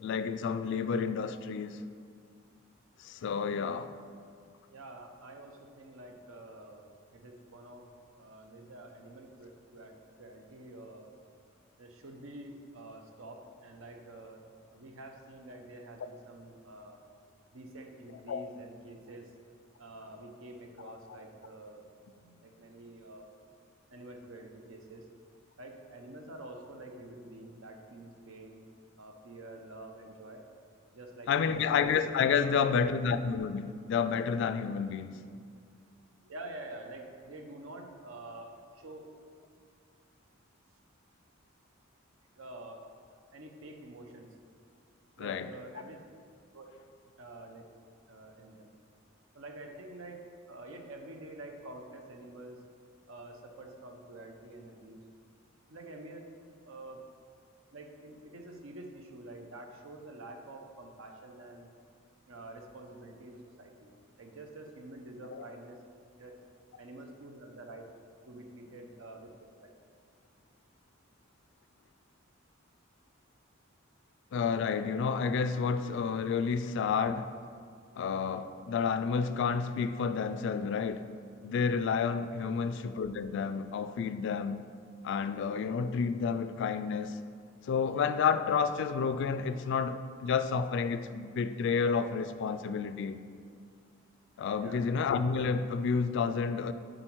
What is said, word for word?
like in some labor industries. So yeah. Yeah, I also think like uh, it is one of uh, this uh, animal cru- cruel- cruelty. Uh, there should be uh, stopped, and like uh, we have seen, like there has been some uh, recent increase and cases uh, we came across, like uh, like many uh, animal cruelty cases. Right, animals are also like human beings that feels pain, uh, fear, love, and joy, just like I mean, humans I do. guess I guess they are better than human. They are better than human beings. Yeah, yeah, yeah. Like they do not uh, show uh, any fake emotions. Like uh, Right. everything is pure, uh, like uh, in them. So like I think like uh, yet every day like countless animals uh, suffers from cruelty and abuse. So like I mean, uh, like it, it is a serious issue like that shows a lack of compassion and uh, responsibility in society. Like just as human deserve kindness, just animals too have the right to be treated uh, with respect. Uh, right. You know, I guess what's uh, really sad uh, that animals can't speak for themselves, right? They rely on humans to protect them or feed them and uh, you know treat them with kindness. So when that trust is broken, it's not just suffering; it's betrayal of responsibility. Uh, Yeah, because you know animal ab- abuse doesn't uh,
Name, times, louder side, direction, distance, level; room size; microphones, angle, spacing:
voice 1, 0.0-1.8 3.0-3.9 18.3-18.5 20.9-21.0 31.3-35.2 45.2-45.5 65.3-65.4 74.3-77.3 78.0-81.0 81.4-84.6 85.0-87.2 87.6-93.2 94.4-96.7, left 6 dB, 60° left, 0.3 m, -30 dB
voice 2, 4.7-6.8 7.1-7.9 8.2-11.1 11.8-14.4 14.7-17.0 17.5-19.3 19.8-21.8 22.1-23.3 23.9-25.0 25.6-28.6 28.9-30.4 30.9-31.7 32.3-32.9 36.2-39.1 42.4-42.8 43.1-44.3 45.2-46.0 46.5-46.7 47.2-47.6 48.1-48.7 49.3-50.2 50.5-52.6 53.1-55.0 55.7-56.3 56.6-57.0 57.7-61.7 62.3-65.8 66.2-66.4 66.8-67.8 68.3-69.3 69.6-69.7 82.3-82.5 94.6-94.9, right 2 dB, 80° right, 0.8 m, -48 dB
7.7 x 3.9 x 4.6 m
head